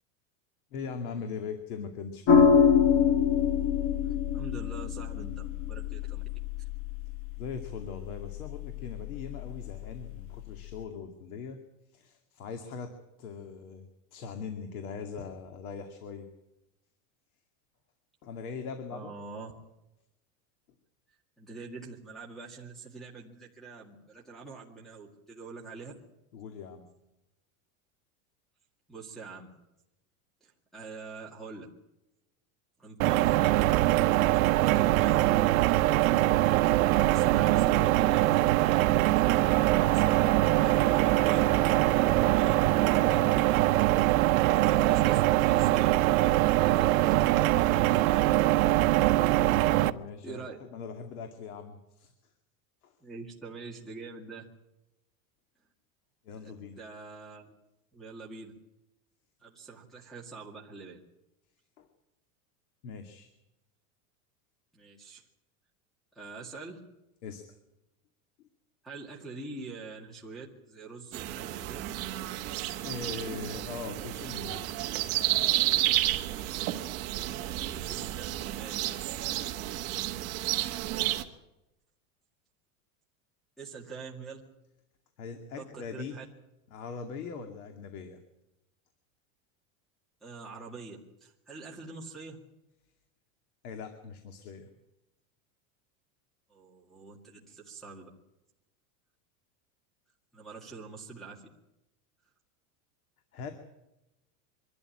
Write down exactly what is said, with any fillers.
ايه يا عم، عامل ايه؟ بقى كتير ما كنتش معاك. الحمد لله يا صاحبي، انت اخبارك ايه؟ طمني. زي الفل والله. بس انا بقول لك ايه، انا بقالي ياما قوي زهقان من كتر الشغل والكليه، فعايز حاجه ت- تشعنني كده، عايز اريح شويه. انا جاي لعبه نلعبها. اه، انت جاي جيت لي في ملعبي بقى عشان لسه في لعبه جديده كده بدات العبها وعجباني قوي، تيجي اقول لك عليها. قول يا عم. بص يا عم، أه هقول لك. انت اسئله مثلا بتجيب لك اسئله في العالم مثلا، او في الكوره، وانت تجاوب على اسئله في السؤال وانا اجاوب عليك في السؤال وكده، ماشي، ايه انا رايك؟ بحب انا بحب الاكل يا عم. ايش طب ايش ده جامد ده. يلا بينا. ده يلا بينا. أنا بس هحط لك حاجه صعبه بقى، خلي بالك. ماشي. ماشي. آه، اسال. اسال. هل الأكلة دي آه، نشويات زي رز ولحمة وكده؟ اه آه، خش نشويات. تمام ماشي. اسأل تمام يلا. هل فكر الاكله كده في دي حاجة. عربيه ولا اجنبيه؟ آه عربية. هل الأكلة دي مصرية؟ اي لا، مش مصريه. أوه أنت جيت لي في الصعب بقى. أنا ما أعرفش غير المصري بالعافية. هل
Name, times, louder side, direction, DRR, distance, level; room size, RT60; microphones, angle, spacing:
voice 1, 0.7-2.5 7.4-11.6 11.9-16.3 18.2-19.1 26.3-26.8 49.7-52.1 52.8-52.9 56.2-56.8 61.8-61.9 62.8-63.3 67.2-67.4 72.8-74.7 85.2-86.2 86.7-88.2 93.6-94.7 103.3-103.5, left 5 dB, 85° left, 6 dB, 2.5 m, -41 dB
sound 1, 2.3-10.8, left 7 dB, 30° left, 1.4 m, -27 dB
voice 2, 4.0-6.2 18.9-19.5 21.4-25.9 28.9-29.5 30.4-31.7 32.8-33.7 34.3-36.2 37.1-40.0 40.6-42.7 42.9-43.6 44.1-48.3 50.2-50.6 53.0-54.5 56.8-57.5 57.9-58.5 59.4-61.0 64.7-65.3 66.1-66.8 68.8-71.8 77.7-78.8 83.6-84.4 85.6-86.2 90.2-92.4 96.5-98.1 100.3-101.5, right 4 dB, ahead, -7 dB, 2.1 m, -45 dB
sound 2, 33.0-49.9, right 16 dB, 70° right, 1.0 m, -23 dB
sound 3, 71.1-81.2, right 15 dB, 35° right, 1.4 m, -31 dB
24.0 x 13.0 x 10.0 m, 0.93 s
supercardioid pair, 175°, 43 cm